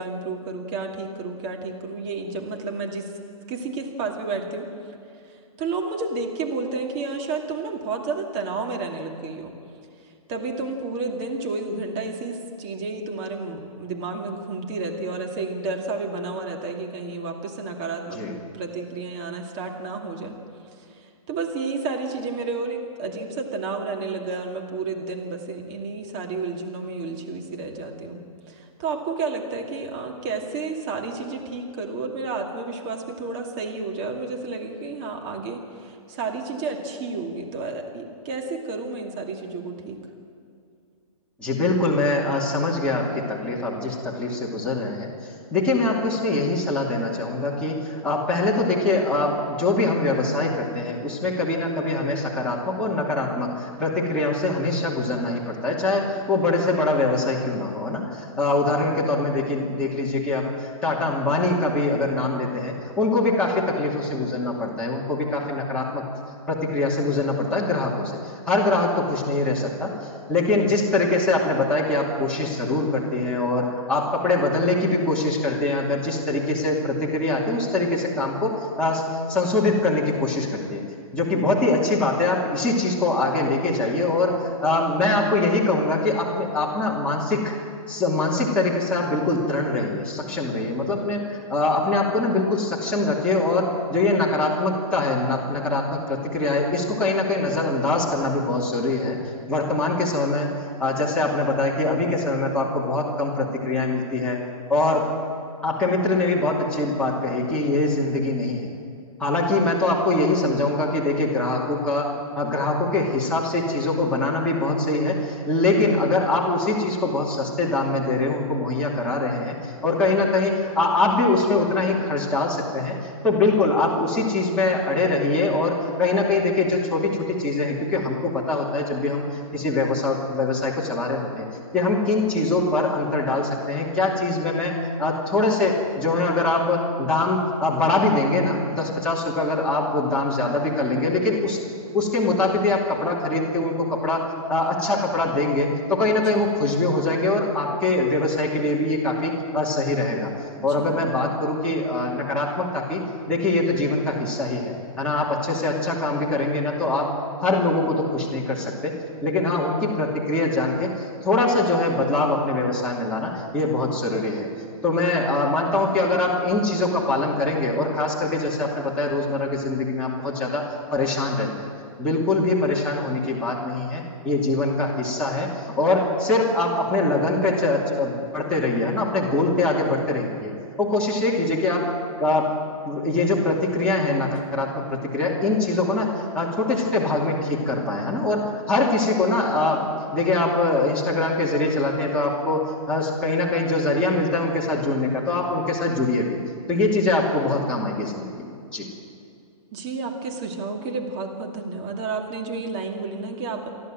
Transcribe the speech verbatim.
Improve करूँ, क्या ठीक करूँ क्या ठीक करूँ। ये जब मतलब मैं जिस किसी के पास भी बैठती हूँ तो लोग मुझे देख के बोलते हैं कि यार शायद तुम ना बहुत ज़्यादा तनाव में रहने लग गई हो, तभी तुम पूरे दिन चौबीस घंटा इसी चीज़ें ही तुम्हारे दिमाग में घूमती रहती है और ऐसे एक डर सा भी बना हुआ रहता है कि कहीं वापस से नकारात्मक प्रतिक्रियाएँ आना स्टार्ट ना हो जाए। तो बस यही सारी चीज़ें मेरे और एक अजीब सा तनाव रहने लग गया और मैं पूरे दिन बस इन्हीं सारी उलझनों में उलझी हुई सी रह जाती हूँ। तो आपको क्या लगता है कि आ, कैसे सारी चीज़ें ठीक करूँ और मेरा आत्मविश्वास भी थोड़ा सही हो जाए और मुझे ऐसा लगे कि हाँ आगे सारी चीज़ें अच्छी होगी। तो कैसे करूँ मैं इन सारी चीज़ों को ठीक? जी बिल्कुल, मैं अ, समझ गया आपकी तकलीफ़, आप जिस तकलीफ़ से गुज़र रहे हैं। देखिए, मैं आपको इसमें यही सलाह देना चाहूँगा कि अ, पहले तो देखिए अ, जो भी हम व्यवसाय करते हैं, उसमें कभी न कभी हमें सकारात्मक और नकारात्मक प्रतिक्रियाओं से हमेशा गुज़रना ही पड़ता है, चाहे वो बड़े से बड़ा व्यवसाय क्यों ना हो, है ना? अ, उदाहरण के तौर में देखिए देख लीजिए कि आप टाटा अंबानी का भी अगर नाम लेते हैं, उनको भी काफ़ी तकलीफ़ों से गुज़रना पड़ता है, उनको भी काफ़ी नकारात्मक प्रतिक्रिया से गुज़रना पड़ता है ग्राहकों से। हर ग्राहक तो खुश नहीं रह सकता, लेकिन जिस तरीके से आपने बताया कि आप कोशिश ज़रूर करती हैं और आप कपड़े बदलने की भी कोशिश करते हैं, अगर जिस तरीके से प्रतिक्रिया आती है उस तरीके से काम को अ, संशोधित करने की कोशिश करती है, जो कि बहुत ही अच्छी बात है। आप इसी चीज़ को आगे लेके जाइए और अ, मैं आपको यही कहूँगा कि अपने आप ना मानसिक स मानसिक तरीके से आप बिल्कुल दृढ़ रहिए, सक्षम रहिए, मतलब अपने अ, अपने आप को ना बिल्कुल सक्षम रखिए और जो ये नकारात्मकता है, न नकारात्मक प्रतिक्रिया है, इसको कहीं न कहीं नज़रअंदाज करना भी बहुत ज़रूरी है। वर्तमान के समय में अ, जैसे आपने बताया कि अभी के समय में तो आपको बहुत कम प्रतिक्रियाएँ मिलती हैं और आपके मित्र ने भी बहुत अच्छी बात कही कि ये ज़िंदगी नहीं है। हालाँकि मैं तो आपको यही समझाऊँगा कि देखिए ग्राहकों का अ, ग्राहकों के हिसाब से चीज़ों को बनाना भी बहुत सही है, लेकिन अगर आप उसी चीज़ को बहुत सस्ते दाम में दे रहे हो, उनको मुहैया करा रहे हैं और कहीं न कहीं आ आप भी उसमें उतना ही खर्च डाल सकते हैं, तो बिल्कुल आप उसी चीज़ में अड़े रहिए और कहीं न कहीं देखिए जो छोटी-छोटी चीज़ें हैं, क्योंकि हमको पता होता है जब भी हम किसी व्यवसाय व्यवसाय को चला रहे होते हैं कि हम किन चीज़ों पर अंतर डाल सकते हैं, क्या चीज़ में मैं अ, थोड़े से जो है अगर आप दाम अ, बढ़ा भी देंगे ना, दस पचास रुपए अगर आप दाम ज़्यादा भी कर लेंगे, लेकिन उस उसके मुताबिक ही आप कपड़ा खरीद के उनको कपड़ा अ, अच्छा कपड़ा देंगे, तो कहीं न कहीं वो खुश भी हो जाएँगे और आपके व्यवसाय के लिए भी ये काफ़ी अ, सही रहेगा। और अगर मैं बात करूँ कि अ, नकारात्मकता की, देखिए ये तो जीवन का हिस्सा ही है, है ना? आप अच्छे से अच्छा काम भी करेंगे ना, तो आप हर लोगों को तो खुश नहीं कर सकते, लेकिन हाँ, उनकी प्रतिक्रिया जान के थोड़ा-सा जो है बदलाव अपने व्यवसाय में लाना, ये बहुत ज़रूरी है। तो मैं अ, मानता हूँ कि अगर आप इन चीज़ों का पालन करेंगे और ख़ास करके जैसे आपने बताया रोज़मर्रा की ज़िंदगी में आप बहुत ज़्यादा परेशान रहते हैं, बिल्कुल भी परेशान होने की बात नहीं है, ये जीवन का हिस्सा है और सिर्फ़ आप अपने लगन पे च च बढ़ते रहिए, है ना? अपने गोल पे आगे बढ़ते रहिए और कोशिश ये कीजिए कि आप अ, ये जो प्रतिक्रियाएँ हैं, नकारात्मक प्रतिक्रिया, इन चीज़ों को ना अ, छोटे-छोटे भाग में ठीक कर पाएँ, है ना? और हर किसी को ना अ, देखिए आप इंस्टाग्राम के ज़रिए चलाते हैं तो आपको अ, कहीं न कहीं जो ज़रिया मिलता है उनके साथ जुड़ने का, तो आप उनके साथ जुड़िए भी। तो ये चीज़ें आपको बहुत काम आएगी ज़िंदगी में। जी। जी, आपके सुझाव के लिए बहुत-बहुत धन्यवाद और आपने जो ये लाइन बोली ना कि आप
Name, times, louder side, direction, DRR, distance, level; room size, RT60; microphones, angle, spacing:
voice 1, 0.0-3.1 3.5-4.7 5.2-9.5 10.3-20.4 20.7-40.0 146.3-146.5 150.6-150.9 199.7-203.7, right 3 dB, 30° right, 2 dB, 2.5 m, -31 dB
voice 2, 41.4-45.1 45.5-66.0 66.5-68.1 68.5-79.0 79.3-80.8 81.1-87.5 87.9-99.2 99.5-100.5 100.8-104.4 104.7-105.1 105.6-108.7 109.2-112.1 112.4-129.2 129.5-131.5 131.7-141.6 141.9-150.3 150.6-153.0 153.3-157.1 157.4-158.9 159.2-164.5 164.8-170.7 170.9-171.7 172.0-180.5 180.8-181.9 182.2-182.5 182.9-196.4 196.7-198.5 198.7-198.9, left 2 dB, 5° left, -6 dB, 2.6 m, -23 dB
29.5 x 11.5 x 7.7 m, 2.4 s
hypercardioid pair, 145°, 19 cm